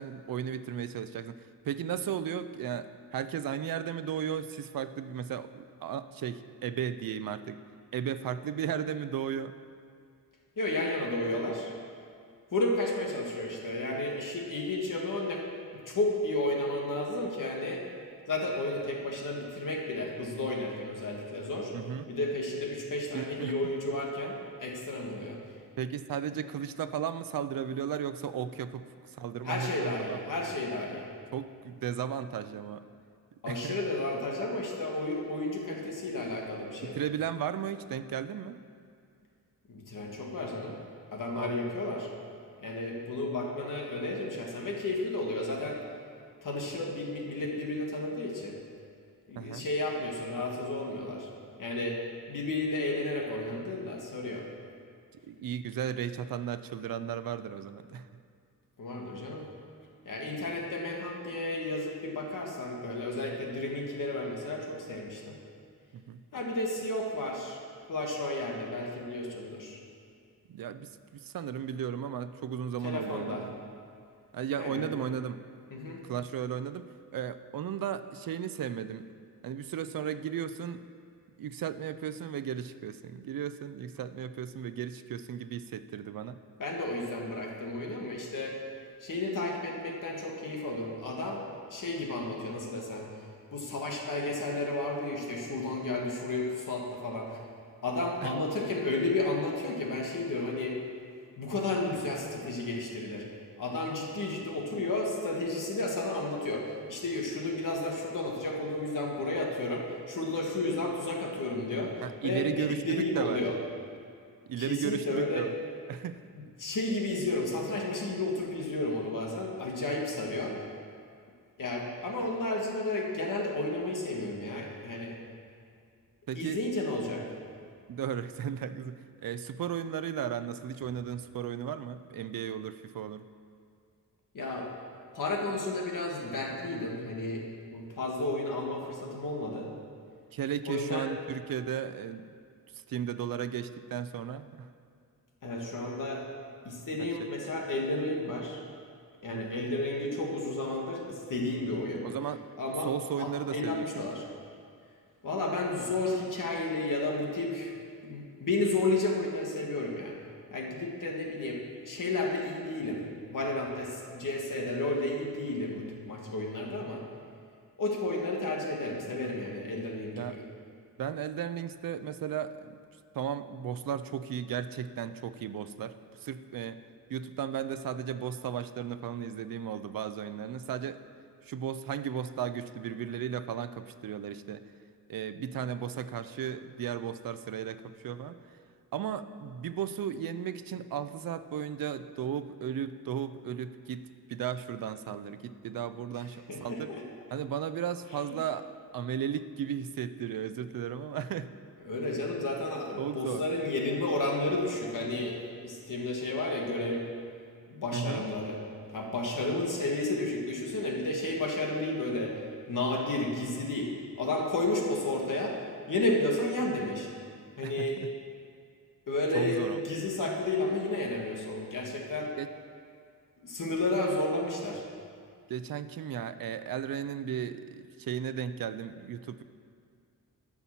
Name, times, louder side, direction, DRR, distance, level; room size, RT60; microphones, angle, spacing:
voice 1, 0.0-7.6 7.9-9.5 21.7-22.0 23.1-23.5 25.8-30.2 31.3-32.9 33.5-33.8 36.8-38.6 41.4-41.6 49.4-49.7 55.3-58.1 63.2-63.3 65.9-66.2 70.5-73.5 74.3-75.4 76.0-79.1 79.4-80.8 81.4-86.4 98.2-98.3 112.0-113.4 114.5-115.5 115.9-116.2 126.3-126.6 127.9-133.3 140.3-142.2 142.9-144.7 147.0-147.3 149.3-149.7 152.0-152.4 152.8-154.1 170.1-170.4 171.0-172.8 173.1-176.8 177.1-181.0 181.5-184.6 185.1-188.4 188.9-196.9 197.3-201.5 203.0-203.4 207.9-208.2 217.6-218.1 219.3-219.8 222.4-222.5 225.5-229.4, right 9 dB, 70° right, 12 dB, 0.6 m, -35 dB
voice 2, 10.6-11.7 12.5-15.4 15.8-17.9 18.3-21.7 22.1-25.4 29.4-31.1 33.4-36.9 39.7-40.8 41.1-42.1 42.6-45.8 46.4-48.6 49.3-51.3 51.6-52.0 52.3-54.5 58.8-59.5 60.1-65.4 66.3-67.6 67.9-69.8 72.8-73.4 74.6-74.9 75.7-76.1 86.6-88.6 89.0-93.1 93.5-97.4 97.8-100.8 101.4-103.3 103.6-111.9 112.2-113.6 114.6-115.5 116.6-120.6 121.6-125.2 126.3-127.2 134.3-134.7 135.1-137.5 137.7-139.7 140.7-141.1 145.4-146.3 146.6-148.6 149.2-152.1 152.6-152.9 153.2-154.2 155.2-157.7 158.0-160.1 160.5-163.0 163.3-167.0 167.8-170.4 196.5-197.0 201.8-207.1 207.7-208.6 208.9-212.3 212.7-215.6 215.9-217.1 217.6-218.1 219.1-222.3 223.4-224.8, left 2 dB, 65° left, 0 dB, 1.7 m, -32 dB
14.0 x 5.9 x 7.2 m, 2.2 s
wide cardioid pair, 160°, 35 cm